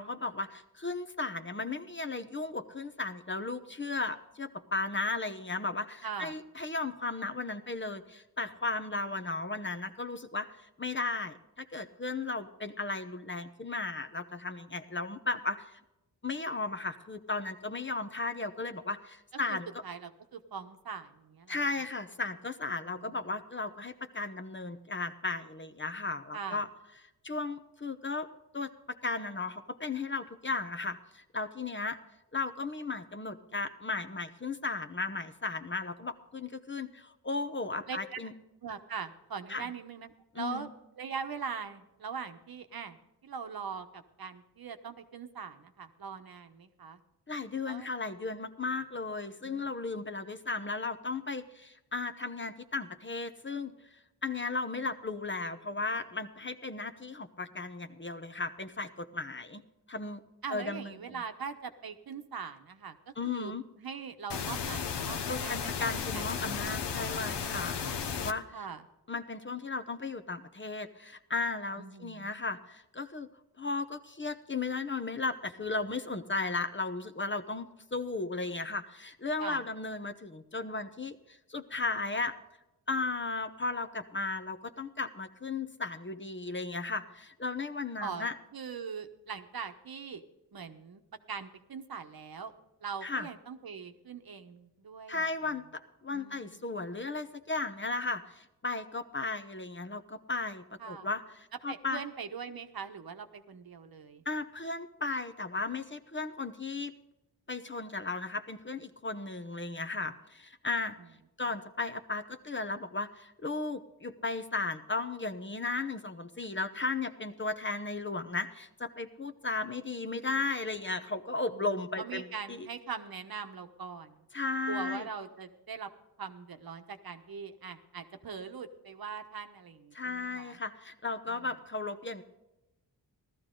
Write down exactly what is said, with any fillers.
ก็บอกว่าขึ้นศาลเนี่ยมันไม่มีอะไรยุ่งกว่าขึ้นศาลอีกแล้วลูกเชื่อเชื่อป๊าป๊านะอะไรอย่างเงี้ยแบบว่าค่ะให้ให้ยอมความณวันนั้นไปเลยแต่ความเราอะเนาะวันนั้นน่ะก็รู้สึกว่าไม่ได้ถ้าเกิดเพื่อนเราเป็นอะไรรุนแรงขึ้นมาอะเราจะทำยังไงแล้วแบบว่าไม่ยอมอะค่ะคือตอนนั้นก็ไม่ยอมท่าเดียวก็เลยบอกว่าก็คือสุดศาลก็ ท้ายเราก็คือฟ้องศาลอย่างเงี้ยเหรอใช่คะค่ะศาลก็ศาลเราก็บอกว่าเราก็ให้ประกันดำเนินการไปอะไรอย่างเงี้ยค่ะแล้วค่ะก็ช่วงคือก็ตัวประกันอะเนาะเขาก็เป็นให้เราทุกอย่างอะค่ะแล้วทีเนี้ยเราก็มีหมายกำหนดการหมายหมายขึ้นศาลมาหมายศาลมาเราก็บอกขึ้นก็ขึ้นโอ้โฮอาระยะป๊ากินเออค่ะขออนุค่ะญาตนิดหนึ่งนะคะแล้วอืม ระยะเวลาระหว่างที่อาที่เรารอกับการที่จะต้องไปขึ้นศาลน่ะค่ะรอนานไหมคะหลายเดือนแล้วค่ะหลายเดือนมากๆเลยซึ่งเราลืมไปแล้วด้วยซ้ำแล้วเราต้องไปอ่าทำงานที่ต่างประเทศซึ่งอันเนี้ยเราไม่รับรู้แล้วเพราะว่ามันให้เป็นหน้าที่ของประกันอย่างเดียวเลยค่ะเป็นฝ่ายกฎหมายทำเอ่ออ้าวแล้วอย่างดำเนินงี้เวลาถ้าจะไปขึ้นศาลน่ะค่ะก็คืออือฮึให้เรามอบหมายมอบคือทางประกันคือมอบอำนาจให้ไว้ค่ะว่าค่ะมันเป็นช่วงที่เราต้องไปอยู่ต่างประเทศอาแล้วอืทีเนี้ยมค่ะก็คือพ่อก็เครียดกินไม่ได้นอนไม่หลับแต่คือเราไม่สนใจแล้วเรารู้สึกว่าเราต้องสู้อะไรอย่างเงี้ยค่ะเรื่องค่ะราวดำเนินมาถึงจนวันที่สุดท้ายอะอ่าพอเรากลับมาเราก็ต้องกลับมาขึ้นศาลอยู่ดีอะไรอย่างเงี้ยค่ะแล้วในวันอ๋อนั้นน่ะคือหลังจากที่เหมือนประกันไปขึ้นศาลแล้วเราก็ค่ะ ยังต้องไปขึ้นเองด้วยเหใช่มือนกันวันตวัอืมนไต่สวนหรืออะไรสักอย่างเนี่ยแหละค่ะไปก็ไปอะไรอย่างเงี้ยเราก็ไปปรากค่ะฏว่าแล้วไปพอไปเพื่อนไปด้วยไหมคะหรือว่าเราไปคนเดียวเลยอาเพื่อนไปแต่ว่าไม่ใช่เพื่อนคนที่ไปชนกับเรานะคะเป็นเพื่อนอีกคนหนึ่งอะไรอย่างเงี้ยค่ะอาอืก่อนจะไปอาป๊าก็เตือนแล้วบอกว่าลูกอยู่ไปศาลต้องอย่างงี้นะหนึ่ง สอง สาม สี่แล้วท่านเนี่ยเป็นตัวแทนในหลวงนะจะไปพูดจาไม่ดีไม่ได้อะไรอย่างเงี้ยเขาก็อบรมไปเขามีเต็มที่การให้คำแนะนำเราก่อนใชกลัวว่า่ เราจะได้รับความเดือดร้อนจากการที่อาอาจจะเผลอหลุดไปว่าท่านอะไรอย่างงี้ใช่ใช่ไหมคะค่ะเราก็อืมแบบเคารพอย่าง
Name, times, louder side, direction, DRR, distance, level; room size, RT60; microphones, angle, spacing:
voice 1, 0.0-15.8 16.2-19.7 21.5-26.7 27.2-28.3 28.5-32.0 32.3-38.3 39.5-39.7 40.3-40.7 47.3-53.7 54.2-59.6 59.9-60.2 60.5-60.9 63.2-63.6 65.3-67.8 68.2-68.6 69.1-73.3 73.6-82.4 82.9-88.3 93.0-93.3 95.1-102.0 104.3-106.9 107.5-110.9 111.4-122.7 124.3-125.1 129.9-132.2, left 3 dB, 25° left, 10 dB, 0.8 m, -35 dB
voice 2, 6.0-6.4 19.5-19.6 19.8-21.8 22.9-23.1 26.3-26.6 37.9-38.2 38.6-40.7 41.0-43.0 43.2-47.0 47.7-47.9 49.4-50.0 60.4-65.7 66.1-66.3 66.6-66.9 67.8-68.8 71.8-72.4 79.4-79.6 88.0-88.3 88.5-90.2 90.5-91.0 91.3-92.5 92.8-95.2 96.1-96.8 100.8-101.1 101.7-104.2 111.0-111.1 111.4-111.5 121.5-124.3 124.7-125.9 126.2-130.6 131.3-131.5, right 6 dB, 55° right, 7 dB, 1.1 m, -42 dB
sound 1, 64.3-68.3, left 6 dB, 70° left, 0.9 m, -34 dB
15.0 x 13.0 x 3.8 m, 0.97 s
cardioid pair, 60°, 42 cm